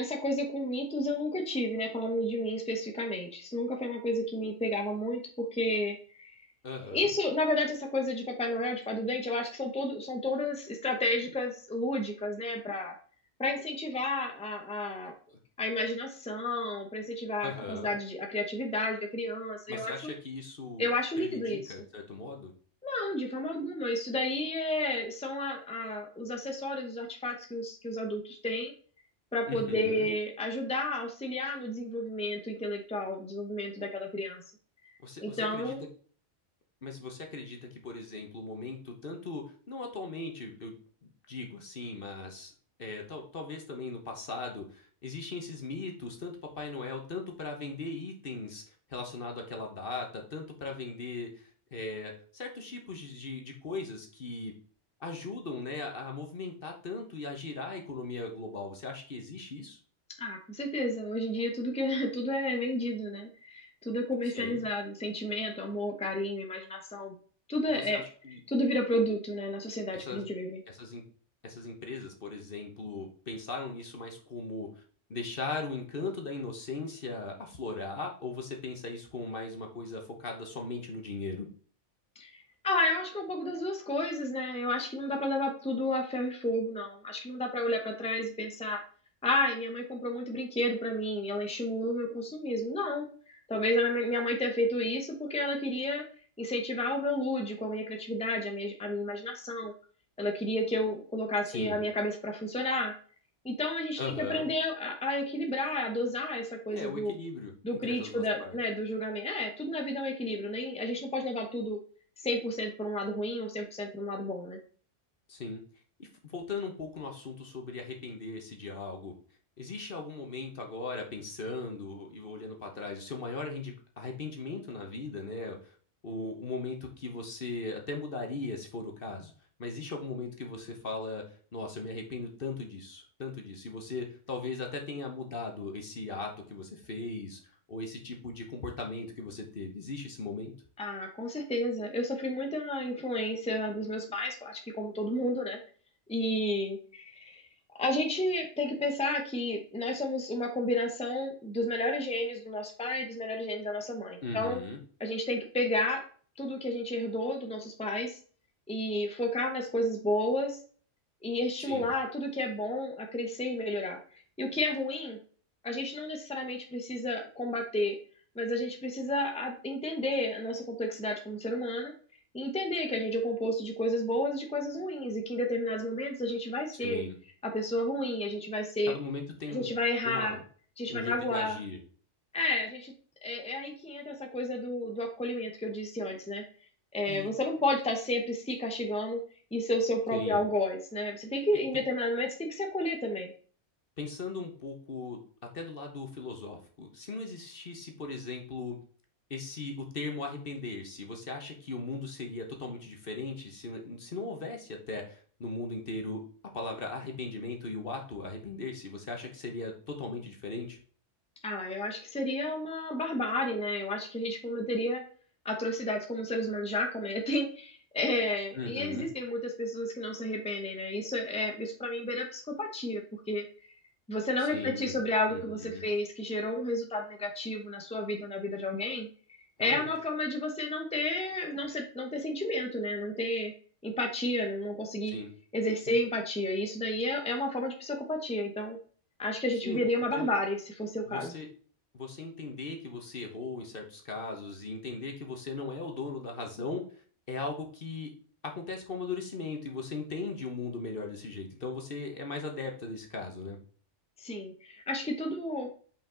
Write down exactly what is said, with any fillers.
essa coisa com mitos eu nunca tive, né? Falando de mim especificamente. Isso nunca foi uma coisa que me pegava muito, porque uhum. isso, na verdade, essa coisa de Papai Noel, de Fada do Dente, eu acho que são, todo, são todas estratégicas lúdicas, né? Pra, pra incentivar a, a, a imaginação, pra incentivar uhum. a capacidade, de, a criatividade da criança. Mas eu você acho, acha que isso eu acho lindo isso. de certo modo? Não, de forma alguma. Isso daí é, são a, a, os acessórios, os artefatos que os, que os adultos têm para poder uhum. ajudar, auxiliar no desenvolvimento intelectual, no desenvolvimento daquela criança. Você, então, você acredita, mas você acredita que, por exemplo, o momento, tanto, não atualmente, eu digo assim, mas é, tal, talvez também no passado, existem esses mitos, tanto Papai Noel, tanto para vender itens relacionados àquela data, tanto para vender é, certos tipos de, de, de coisas que ajudam, né, a movimentar tanto e a girar a economia global. Você acha que existe isso? Ah, com certeza. Hoje em dia tudo, que é, tudo é vendido, né? Tudo é comercializado. Sim. Sentimento, amor, carinho, imaginação. Tudo, é, é, que... tudo vira produto, né, na sociedade essas, que a gente vive. Essas, essas empresas, por exemplo, pensaram nisso mais como deixar o encanto da inocência aflorar? Ou você pensa isso como mais uma coisa focada somente no dinheiro? Ah, eu acho que é um pouco das duas coisas, né? Eu acho que não dá pra levar tudo a ferro e fogo, não. Acho que não dá pra olhar pra trás e pensar, ah, minha mãe comprou muito brinquedo pra mim, ela estimulou o meu consumismo. Não. Talvez a minha mãe tenha feito isso porque ela queria incentivar o meu lúdico, a minha criatividade, a minha, a minha imaginação. Ela queria que eu colocasse Sim. a minha cabeça pra funcionar. Então a gente uhum. tem que aprender a, a equilibrar, a dosar essa coisa é, do, do crítico, da, né, do julgamento. É, tudo na vida é um equilíbrio, né? A gente não pode levar tudo cem por cento para um lado ruim ou cem por cento para um lado bom, né? Sim. E voltando um pouco no assunto sobre arrepender-se de algo, existe algum momento agora, pensando e olhando para trás, o seu maior arrependimento na vida, né? O, o momento que você até mudaria, se for o caso, mas existe algum momento que você fala, nossa, eu me arrependo tanto disso, tanto disso, e você talvez até tenha mudado esse ato que você fez, ou esse tipo de comportamento que você teve? Existe esse momento? Ah, com certeza. Eu sofri muita influência dos meus pais, acho que como todo mundo, né? E a gente tem que pensar que nós somos uma combinação dos melhores genes do nosso pai e dos melhores genes da nossa mãe. Então, uhum. a gente tem que pegar tudo que a gente herdou dos nossos pais e focar nas coisas boas e estimular Sim. tudo que é bom a crescer e melhorar. E o que é ruim, a gente não necessariamente precisa combater, mas a gente precisa entender a nossa complexidade como ser humano e entender que a gente é composto de coisas boas e de coisas ruins, e que em determinados momentos a gente vai ser Sim. a pessoa ruim, a gente vai ser... Cada momento tem a gente vai errar, uma, a gente vai magoar. É, a gente, é, é aí que entra essa coisa do, do acolhimento que eu disse antes, né? É, você não pode estar sempre se castigando e ser o seu próprio Sim. algoz, né? Você tem que, em determinados momentos, você tem que se acolher também. Pensando um pouco até do lado filosófico, se não existisse, por exemplo, esse, o termo arrepender-se, você acha que o mundo seria totalmente diferente? Se, se não houvesse até no mundo inteiro a palavra arrependimento e o ato arrepender-se, você acha que seria totalmente diferente? Ah, eu acho que seria uma barbárie, né? Eu acho que a gente cometeria atrocidades como os seres humanos já cometem. É, uhum. E existem muitas pessoas que não se arrependem, né? Isso, é, isso pra mim beira psicopatia, porque você não Sim. refletir sobre algo que você fez, que gerou um resultado negativo na sua vida ou na vida de alguém, é uma forma de você não ter, não ser, não ter sentimento, né? Não ter empatia, não conseguir Sim. exercer empatia. E isso daí é, é uma forma de psicopatia. Então, acho que a gente Sim. viveria uma barbárie, se fosse o caso. Você, você entender que você errou em certos casos e entender que você não é o dono da razão é algo que acontece com o amadurecimento e você entende o mundo melhor desse jeito. Então, você é mais adepta desse caso, né? Sim, acho que tudo,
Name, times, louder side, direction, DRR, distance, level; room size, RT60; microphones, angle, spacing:
voice 1, 0.0-6.3 6.8-12.9 13.4-15.1 15.6-19.9 20.8-21.7 22.8-28.7 29.3-34.4 35.2-35.8 60.2-67.1 67.5-68.0 68.5-70.6 82.2-82.3 82.6-88.8 89.2-96.1 96.4-99.7 100.2-102.9 103.4-107.2 107.6-111.8 112.2-114.6 140.8-145.6 146.1-147.4 147.8-154.6 155.0-156.0 156.4-158.2 158.7-160.6 161.2-164.0 164.4-165.2 165.6-168.0 168.3-171.9 172.3-177.0 177.4-178.9 179.5-180.4 180.8-181.6 182.3-182.9 183.2-186.4 186.9-189.2 189.5-193.3 211.4-215.0 215.4-223.4 224.1-229.1 229.6-233.5 233.8-235.1 235.5-238.8 239.2-241.3 254.2-255.7, left 1 dB, 5° left, 3 dB, 0.9 m, -32 dB
voice 2, 6.6-7.1 15.3-15.4 17.4-17.9 19.7-20.9 21.2-22.5 29.5-30.1 35.0-35.8 36.8-40.8 41.3-42.5 42.8-48.6 48.9-54.5 55.0-59.8 64.3-64.6 67.7-68.4 69.9-70.2 70.7-71.0 71.4-74.8 75.1-81.5 101.5-101.8 104.0-104.5 106.7-108.6 115.3-115.6 116.0-119.1 119.6-125.7 126.0-129.3 129.6-137.4 137.7-140.5 154.2-154.8 161.6-161.9 176.7-177.2 178.9-179.7 180.0-180.4 180.9-181.8 187.1-187.3 190.1-190.4 194.0-195.2 195.5-198.8 199.3-206.2 206.5-210.8 218.5-219.1 224.4-225.0 225.3-225.8 229.6-229.9 235.1-235.3 239.6-239.8 240.1-240.3 241.1-241.5 241.9-246.8 247.3-248.1 248.4-253.6, left 3 dB, 50° left, 2 dB, 1.2 m, -38 dB
5.3 x 5.1 x 3.8 m, 0.43 s
omnidirectional pair, 1.2 m